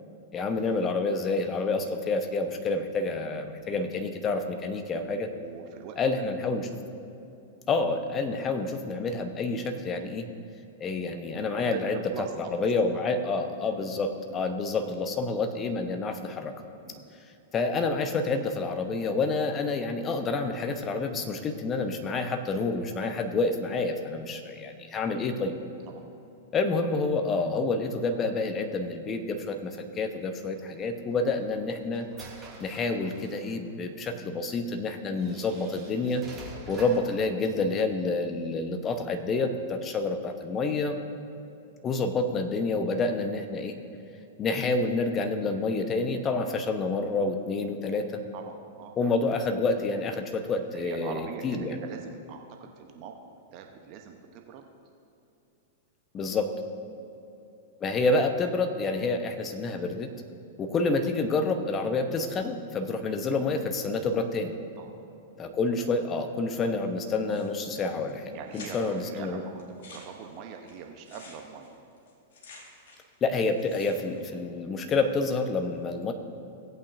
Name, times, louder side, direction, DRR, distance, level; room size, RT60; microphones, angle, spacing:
voice 1, 0.3-5.3 6.0-6.7 7.7-10.3 10.8-12.0 12.4-16.5 17.5-25.5 26.5-32.1 32.6-36.2 36.7-41.0 41.8-43.8 44.4-48.2 49.0-51.8 56.1-56.5 57.8-60.1 60.6-64.5 65.4-69.4 73.2-76.1, left 3 dB, 25° left, 5 dB, 1.0 m, -28 dB
voice 2, 5.4-6.2 7.2-7.3 8.2-8.3 11.5-13.0 13.4-13.5 14.3-14.4 16.8-17.0 25.8-26.1 36.5-36.7 48.3-49.0 50.7-53.2 53.5-54.7 56.9-57.1 64.8-64.9 68.3-71.8, right 6 dB, 45° right, 3 dB, 0.9 m, -43 dB
sound 1, 31.1-33.6 34.4-34.5 35.1-37.2, right 2 dB, 20° right, 2.3 m, -47 dB
sound 2, 67.3-67.8 68.1-68.2 68.5-69.1 69.6-73.1 73.4-74.2, left 3 dB, 60° left, 2.3 m, -50 dB
17.5 x 8.5 x 2.7 m, 2.9 s
figure-of-eight pair, 100°, 0 cm